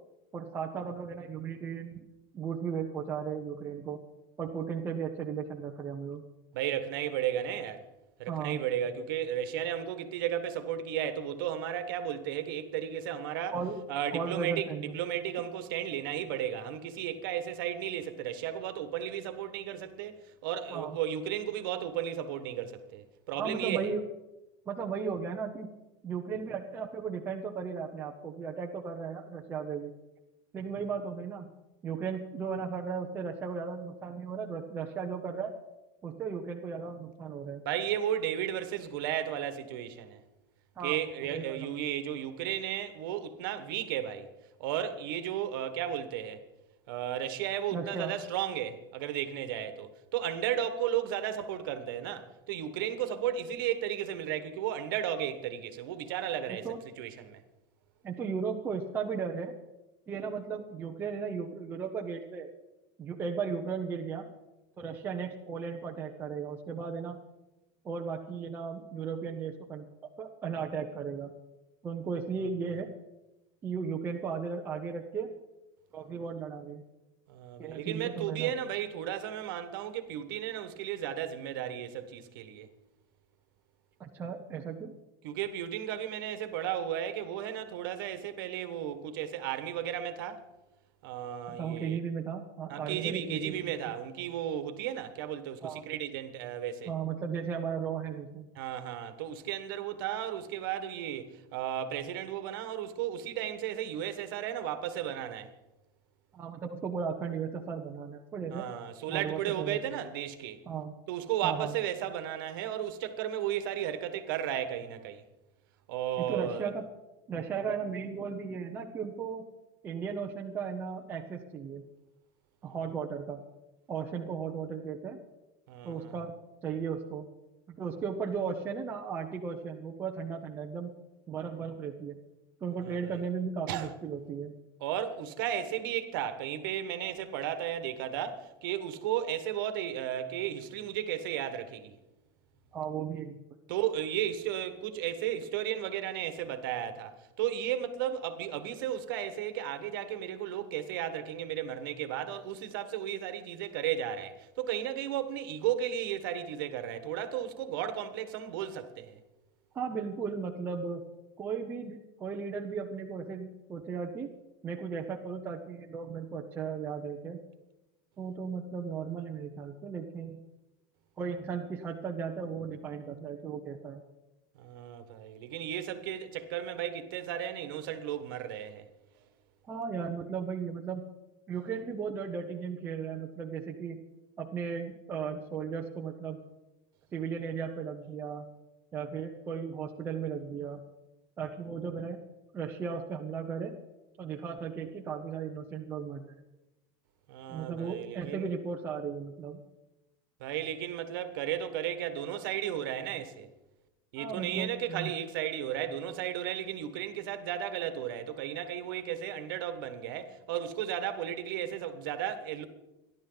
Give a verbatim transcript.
और साथ साथ हम लोग है ना ह्यूमैनिटेरियन गुड्स भी पहुंचा रहे हैं यूक्रेन को, और पुतिन से भी अच्छे रिलेशन रख रहे हैं हम लोग। भाई रखना ही पड़ेगा ना यार, रखना हाँ। ही पड़ेगा, क्योंकि रशिया ने हमको कितनी जगह पे सपोर्ट किया है, तो वो तो हमारा क्या बोलते हैं कि एक तरीके से हमारा डिप्लोमेटिक डिप्लोमेटिक हमको स्टैंड लेना ही पड़ेगा। हम किसी एक का ऐसे साइड नहीं ले सकते, रशिया को बहुत ओपनली भी सपोर्ट नहीं कर सकते और हाँ। यूक्रेन को भी बहुत ओपनली सपोर्ट नहीं कर सकते। प्रॉब्लम ये है, मतलब वही हो गया ना कि यूक्रेन भी अपने को डिफेंड तो कर ही रहा है अपने आप को, कि अटैक तो कर रहा है रशिया पे भी, लेकिन वही बात हो गई ना, यूक्रेन जो है ना कर रहा है उससे रशिया को ज़्यादा नुकसान नहीं हो रहा, रशिया जो कर रहा है उससे यूक्रेन को ज़्यादा नुकसान हो रहा है। भाई ये वो डेविड वर्सेस गुलायत वाला सिचुएशन है कि हाँ, ये जो यूक्रेन है वो उतना वीक है भाई, और ये जो आ, क्या बोलते हैं रशिया है वो उतना ज़्यादा स्ट्रांग है अगर देखने जाए तो तो अंडरडॉग को लोग ज़्यादा सपोर्ट करते हैं ना, तो यूक्रेन को सपोर्ट इसीलिए एक तरीके से मिल रहा है क्योंकि वो अंडरडॉग है एक तरीके से, वो बेचारा लग रहा है इस सिचुएशन में। तो यूरोप को इसका भी डर है कि है ना, मतलब यूक्रेन है ना यूरोप का गेट पे, एक बार यूक्रेन गिर गया तो रशिया नेक्स्ट पोलैंड को अटैक करेगा, उसके बाद है ना और बाकी है ना यूरोपियन देश को ना अटैक करेगा, तो उनको इसलिए ये है कि यूक्रेन को आगे आगे रख के प्रॉक्सी वॉर लड़ाएंगे। लेकिन मैं तो भी है ना भाई थोड़ा सा मैं मानता हूँ कि पुतिन है ना उसके लिए ज़्यादा जिम्मेदारी है सब चीज़ के लिए। अच्छा ऐसा क्यों? क्योंकि पुतिन का भी मैंने ऐसे पढ़ा हुआ है कि वो है ना थोड़ा सा ऐसे पहले वो कुछ ऐसे आर्मी वगैरह में था, केजीबी में था, केजीबी केजीबी में था, उनकी वो होती है ना क्या बोलते हैं उसको, सीक्रेट एजेंट वैसे, हाँ, मतलब जैसे हमारा रॉ है जैसे, हाँ हाँ, तो उसके अंदर वो था और उसके बाद ये प्रेसिडेंट वो बना और उसको उसी टाइम से ऐसे यूएसएसआर है ना वापस से बनाना है, हाँ, मतलब उसको पूरा अखंड यूएसएसआर बनाना है, हाँ, सोलह टुकड़े हो गए थे ना देश के, हाँ, तो उसको वापस से वैसा बनाना है और उस चक्कर में वो ये सारी हरकतें कर रहा है कहीं ना कहीं। और रशिया का रशिया का मेन गोल भी ये है ना कि उनको इंडियन ओशन का है ना एक्सेस चाहिए, हॉट वाटर का, ओशन को हॉट वाटर कहते हैं, तो उसका चाहिए उसको, क्योंकि उसके ऊपर जो ओशन है ना आर्टिक ओशन वो पूरा ठंडा ठंडा एकदम बर्फ बर्फ रहती है, तो उनको ट्रेड करने में भी काफ़ी मुश्किल होती है। और उसका ऐसे भी एक था कहीं पे मैंने ऐसे पढ़ा था या देखा था कि उसको ऐसे बहुत कि हिस्ट्री मुझे कैसे याद रखेगी, हाँ वो भी है, तो ये कुछ ऐसे हिस्टोरियन वगैरह ने ऐसे बताया था, तो ये मतलब अभी अभी से उसका ऐसे है कि आगे जाके मेरे को लोग कैसे याद रखेंगे मेरे मरने के बाद, और उस हिसाब से वो ये सारी चीज़ें करे जा रहे हैं, तो कहीं ना कहीं वो अपने ईगो के लिए ये सारी चीज़ें कर रहा है, थोड़ा तो उसको गॉड कॉम्प्लेक्स हम बोल सकते हैं। हाँ बिल्कुल, मतलब कोई भी कोई लीडर भी अपने को ऐसे सोचेगा कि मैं कुछ ऐसा करूँ ताकि लोग मेरे को अच्छा याद रखें, तो तो मतलब नॉर्मल है मेरे ख्याल से, लेकिन कोई इंसान किस हद तक जाता है वो डिफाइन करता है कि वो कैसा है। हाँ भाई, लेकिन ये सब के चक्कर में भाई कितने सारे हैं ना इनोसेंट लोग मर रहे हैं। हाँ यार, मतलब भाई मतलब यूक्रेन भी बहुत डर्टी गेम खेल रहा है, मतलब जैसे कि अपने सोल्जर्स को मतलब सिविलियन एरिया पे रख दिया या फिर कोई हॉस्पिटल में रख दिया ताकि वो जो है रशिया उस पर हमला करे तो दिखा सके कि काफ़ी सारे इनोसेंट लोग मर रहे हैं, मतलब वो ऐसे भी रिपोर्ट्स आ रही है मतलब भाई, लेकिन मतलब करे तो करे क्या, दोनों साइड ही हो रहा है ना ऐसे, ये तो नहीं है ना कि खाली एक साइड ही हो रहा है, दोनों साइड हो रहा है, लेकिन यूक्रेन के साथ ज़्यादा गलत हो रहा है, तो कहीं ना कहीं वो एक ऐसे अंडरडॉग बन गया है और उसको ज़्यादा पॉलिटिकली ऐसे ज़्यादा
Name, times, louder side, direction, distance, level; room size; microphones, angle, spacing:
voice 1, 0.3-2.0 2.3-4.0 4.4-6.2 8.3-8.6 13.5-13.8 14.1-14.9 20.7-21.0 23.3-24.0 24.7-25.7 26.0-29.9 30.5-31.5 31.8-35.5 36.0-37.6 40.8-41.0 41.3-41.7 47.7-48.1 56.5-56.8 58.0-59.5 60.1-62.5 63.0-64.3 64.8-67.2 67.8-69.8 70.2-71.3 71.8-72.9 73.6-75.3 75.9-76.8 77.6-78.5 84.0-84.9 91.5-94.0 95.6-95.8 96.9-98.5 106.3-108.6 109.1-109.9 110.7-110.9 111.4-111.8 116.2-116.8 117.3-119.4 119.8-121.8 122.6-123.4 123.9-125.2 125.8-126.3 126.6-127.3 127.7-130.9 131.3-132.2 132.6-134.5 142.7-143.4 159.7-161.1 161.4-164.3 164.6-167.4 168.2-170.4 171.2-174.0 179.7-181.1 181.5-184.0 184.4-186.4 187.1-188.5 188.9-190.8 191.4-192.2 192.5-193.7 194.2-196.3 197.5-199.6 204.2-205.1, right 6 dB, 15° right, 0.8 m, -36 dB
voice 2, 6.5-7.8 8.2-13.5 13.9-20.2 20.4-23.8 30.6-30.7 37.6-40.2 40.8-44.3 44.6-46.4 46.9-56.7 57.0-57.4 77.3-82.7 85.2-90.4 91.0-92.0 92.7-96.9 98.5-105.5 108.5-110.6 111.1-115.2 115.9-116.7 122.6-122.8 125.7-126.1 132.8-133.1 133.7-133.9 134.8-141.9 143.7-159.2 174.6-178.9 197.3-198.5 200.4-203.5 204.1-212.7, right 10 dB, 65° right, 1.5 m, -34 dB
27.0 x 11.5 x 4.0 m
supercardioid pair, 175°, 12 cm